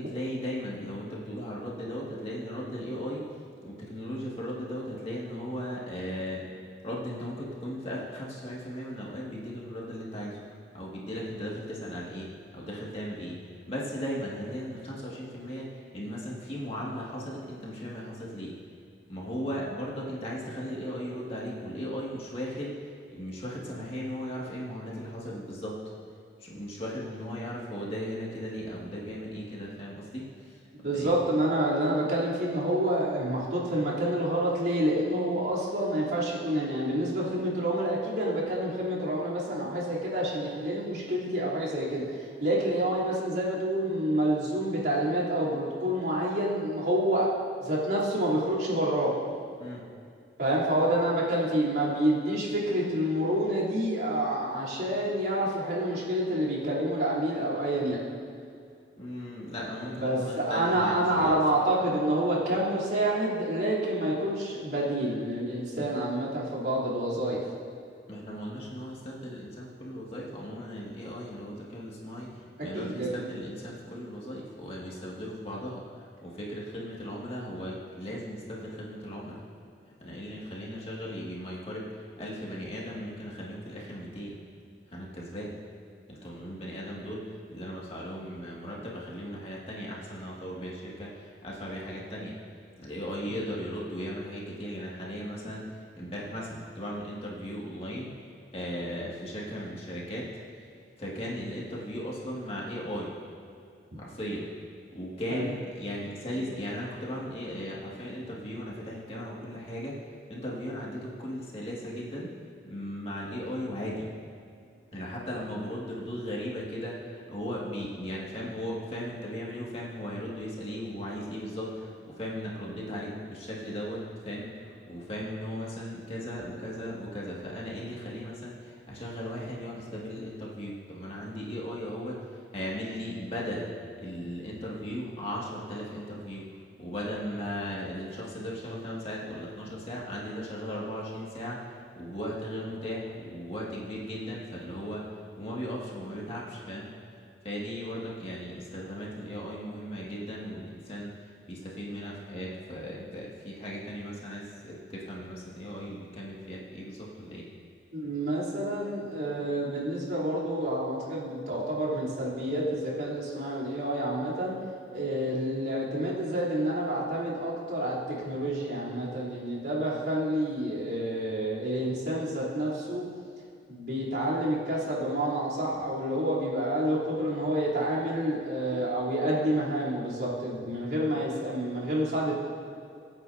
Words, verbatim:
تلاقي دايما لو انت بتقول على الرد دوت هتلاقي ان رد الاي اي والتكنولوجيا في الرد دوت هتلاقي ان هو آه رد انت ممكن تكون في خمسة وسبعين في المية من الاوقات بيديلك الرد اللي انت عايزه، او بيديلك انت داخل تسال عن ايه او داخل تعمل ايه. بس دايما هتلاقي ان خمسة وعشرين في المية ان مثلا في معامله حصلت انت مش فاهم هي حصلت ليه. ما هو برضك انت عايز تخلي الاي اي يرد عليك، والاي اي مش واخد مش واخد سماحيه ان هو يعرف ايه المعاملات اللي حصلت بالظبط، مش, مش واخد ان هو يعرف هو ده هنا كده ليه او ده بيعمل ايه كده. فاهم قصدي؟ بالظبط. ما انا اللي انا بتكلم فيه ان هو محطوط في المكان الغلط. ليه؟ لانه هو اصلا ما ينفعش يكون يعني بالنسبه لخدمه العملاء، اكيد انا بكلم خدمه العملاء مثلا او حاجه زي كده عشان يحل مشكلتي او حاجه زي كده، لكن الاي اي مثلا زي ما تقول ملزوم بتعليمات او بروتوكول معين هو ذات نفسه ما بيخرجش براه. فاهم؟ فهو ده اللي انا بتكلم فيه، ما بيديش فكره المرونه دي عشان يعرف يحل مشكله اللي بيكلمه العميل او ايا يكن. لا بس انا انا على ما اعتقد ان هو كمساعد لكن ما يكونش بديل للانسان عامه في بعض الوظائف. ما احنا ما قلناش ان هو يستبدل الانسان في كل الوظائف. عموما الاي اي اللي هو الذكاء الاصطناعي ما يقدرش يستبدل الانسان في كل الوظائف، هو بيستبدله في بعضها. وفكره خدمه العملاء هو لازم يستبدل خدمه العملاء. انا ايه اللي يخليني اشغل يجي ما يقارب ألف بني ادم ممكن اخليهم في الاخر ميتين؟ انا الكسبان. ال ثمانمية بني ادم دول اللي انا بدفع لهم مرتب اخليهم لحاجات تانية احسن، ان انا اطور بيها الشركه ادفع بيها حاجات تانية. الاي اي يقدر يرد ويعمل حاجات كتير. يعني حاليا مثلا امبارح مثلا كنت بعمل انترفيو اونلاين آه في شركه من الشركات، فكان الانترفيو اصلا مع اي اي حرفيا، وكان يعني سلس. يعني انا كنت بعمل ايه حرفيا الانترفيو انا فاتح الكاميرا وكل حاجه، انترفيو انا عديته بكل سلاسه جدا مع الاي اي وعادي. يعني حتى لما برد ردود غريبه كده هو بي يعني فاهم، هو فاهم انت بيعمل ايه وفاهم هو هيرد ويسال ايه وعايز ايه بالظبط، وفاهم انك رديت عليه بالشكل دوت، فاهم، وفاهم ان هو مثلا كذا وكذا وكذا. فانا ايه اللي يخليني مثلا اشغل واحد يقعد يستقبل الانترفيو؟ طب ما انا عندي اي اي اهو هيعمل لي بدل الانترفيو عشرة آلاف انترفيو، وبدل ما الشخص ده بيشتغل ثمان ساعات ولا اتناشر ساعه عندي ده شغال أربعة وعشرين ساعه وبوقت غير متاح ووقت كبير جدا، فاللي هو وما بيقفش وما بيتعبش. فاهم؟ فدي برضك يعني استخدامات الاي اي مهمه جدا والانسان بيستفيد منها في حياته. في حاجه تانية مثلا عايز تفهم مثلا الاي اي بيكمل فيها ايه بالظبط ولا ايه؟ مثلا بالنسبه برضه اعتقد تعتبر من سلبيات الذكاء الاصطناعي والاي اي عامه الاعتماد الزائد، ان انا بعتمد اكتر على التكنولوجيا عامه، لان ده بخلي الانسان ذات نفسه بيتعلم الكسل بمعنى اصح، او اللي هو بيبقى اقل القدره ان هو يتعامل او يؤدي مهامه بالظبط من غير ما يسأل من غير مساعده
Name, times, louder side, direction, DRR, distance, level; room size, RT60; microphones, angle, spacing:
voice 1, 0.0-3.2 3.6-6.4 6.8-13.4 13.7-18.5 19.1-22.7 23.1-25.8 26.4-31.1 49.6-49.9 59.0-61.4 68.1-79.4 80.0-84.4 84.9-85.5 86.1-92.3 92.8-95.7 96.0-98.1 98.5-100.3 101.0-103.2 104.0-104.5 104.9-110.0 110.3-112.3 112.6-114.1 114.9-133.6 134.0-136.5 136.8-146.9 147.4-157.5, equal, 35° left, -4 dB, 2.0 m, -37 dB
voice 2, 30.8-47.3 47.6-49.1 50.4-58.0 59.8-67.4 72.6-73.3 93.3-93.4 105.3-105.5 157.9-164.6 164.9-173.1 173.7-182.3, right 1 dB, 70° right, -8 dB, 3.3 m, -28 dB
23.0 x 8.9 x 2.8 m, 2.3 s
head